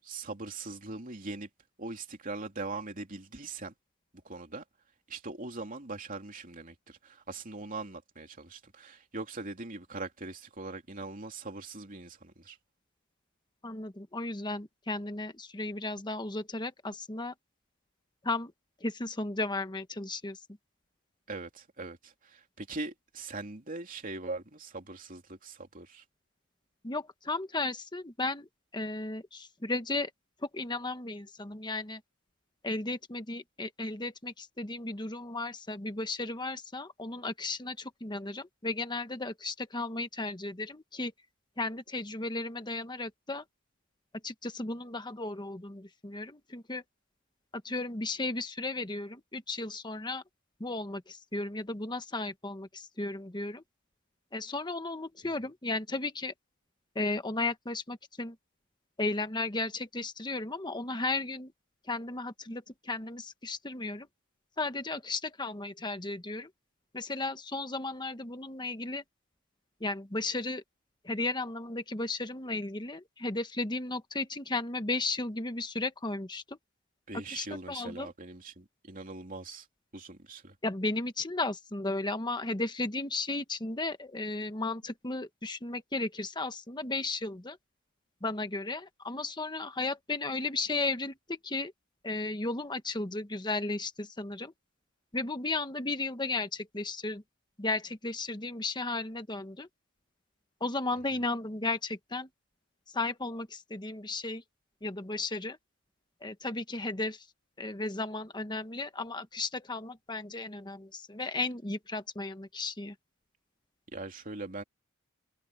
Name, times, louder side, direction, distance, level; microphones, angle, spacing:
voice 1, 0.0-1.5 1.8-3.7 4.2-4.6 5.1-12.6 21.3-26.0 77.1-79.7 79.9-80.5 101.1-101.2 113.9-114.6, right 3 dB, 40° right, 3.1 m, -41 dB
voice 2, 13.6-17.3 18.2-18.5 18.8-20.4 26.8-30.1 30.4-32.0 32.6-41.1 41.6-43.4 44.2-46.8 47.5-50.2 50.6-53.6 54.3-56.3 56.9-58.4 59.0-61.5 61.9-64.1 64.6-66.5 66.9-69.0 69.8-70.6 71.0-76.6 77.3-78.1 80.6-87.6 88.2-91.7 92.0-94.5 95.1-97.2 97.6-99.7 100.6-102.3 102.9-104.4 104.8-105.6 106.2-107.3 107.6-112.9, left 2 dB, 20° left, 1.3 m, -35 dB
head